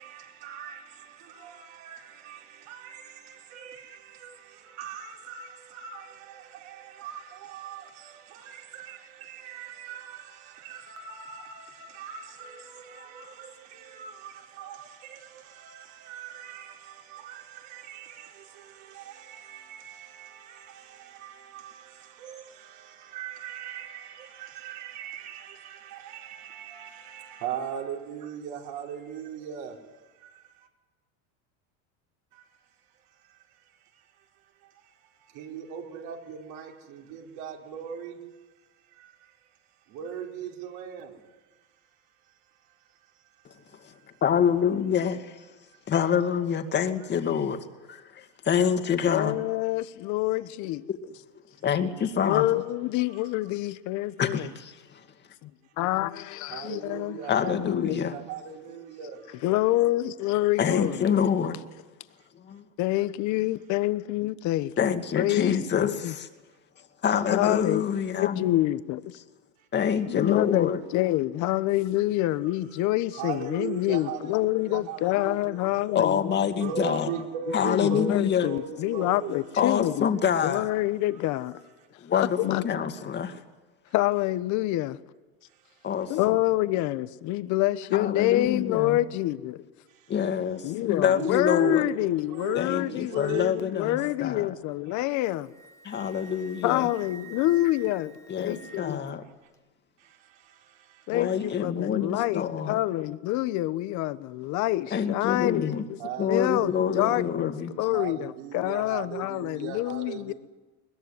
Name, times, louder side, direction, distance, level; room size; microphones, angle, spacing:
voice 1, 0.0-29.8 30.2-30.3 32.3-32.4 35.3-38.2 39.0-39.1 39.9-41.1 52.5-52.8 53.1-53.3 56.2-59.2 70.1-70.5 72.4-72.8 73.1-75.8 76.6-79.4 81.1-81.6 91.1-93.7 95.2-95.3 96.2-96.4 100.5-100.6 100.9-101.0 106.0-107.3 107.9-110.3, right 8 dB, 65° right, 4.9 m, -40 dB
voice 2, 44.2-45.3 45.9-47.6 47.9-49.3 51.6-52.5 54.2-55.0 57.3-58.1 60.6-61.6 62.5-62.6 64.8-66.3 67.0-68.5 69.7-70.8 75.9-77.1 77.5-78.5 79.6-80.6 82.0-83.4 85.8-86.4 87.9-89.0 90.1-91.8 92.6-94.5 95.8-96.9 98.3-99.2 101.1-102.8 104.9-105.8 106.2-107.7, left 7 dB, 30° left, 2.2 m, -26 dB
voice 3, 49.1-50.8 52.2-54.5 55.4-55.5 55.8-58.0 59.4-61.2 62.8-64.9 65.1-66.1 67.3-67.8 68.1-69.2 70.1-76.5 77.7-80.1 80.4-81.6 82.1-82.6 83.9-85.0 86.1-89.6 90.6-95.5 96.6-98.1 98.4-99.2 101.1-106.0 106.3-110.3, left 16 dB, 50° left, 1.2 m, -27 dB
Wind instrument woodwind instrument, 95.1-99.1, right 6 dB, 10° left, 1.7 m, -49 dB
22.0 x 20.5 x 9.6 m
supercardioid pair, 130°, 36 cm